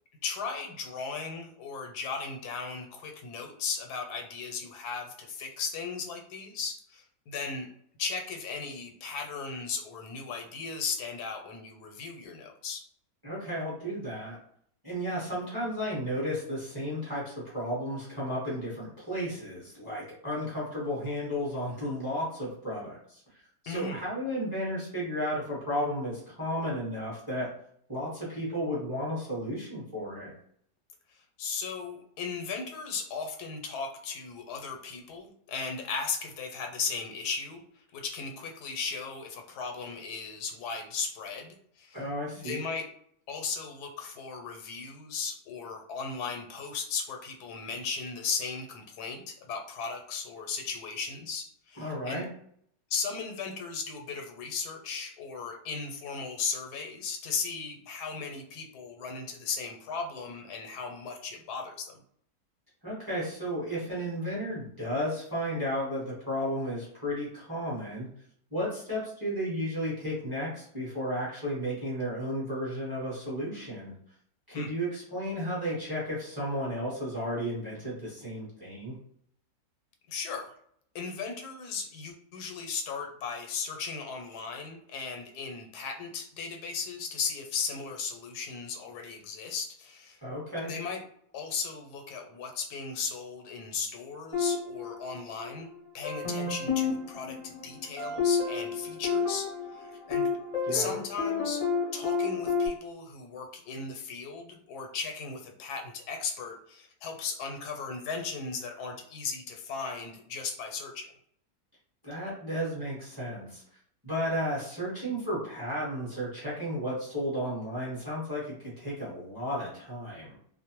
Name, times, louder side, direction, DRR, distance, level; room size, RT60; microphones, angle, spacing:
voice 1, 0.2-7.7 8.0-12.8 23.7-24.0 31.1-42.1 42.4-42.8 43.3-52.2 52.9-61.9 74.5-74.7 80.1-80.5 80.9-90.2 90.6-91.0 91.3-95.7 95.9-100.3 100.7-101.6 101.9-111.1, left 5 dB, 85° left, 3 dB, 1.2 m, -36 dB
voice 2, 13.2-14.4 14.8-23.2 23.6-27.5 27.9-30.3 41.9-42.6 51.8-52.3 62.8-68.1 68.5-73.9 74.5-78.9 90.2-90.7 100.7-100.9 112.0-113.6 114.0-120.4, equal, 20° right, -7 dB, 0.8 m, -33 dB
sound 1, 94.3-95.6 96.0-102.7, left 5 dB, 40° left, 0.5 m, -31 dB
2.5 x 2.0 x 2.9 m, 0.66 s
omnidirectional pair, 1.6 m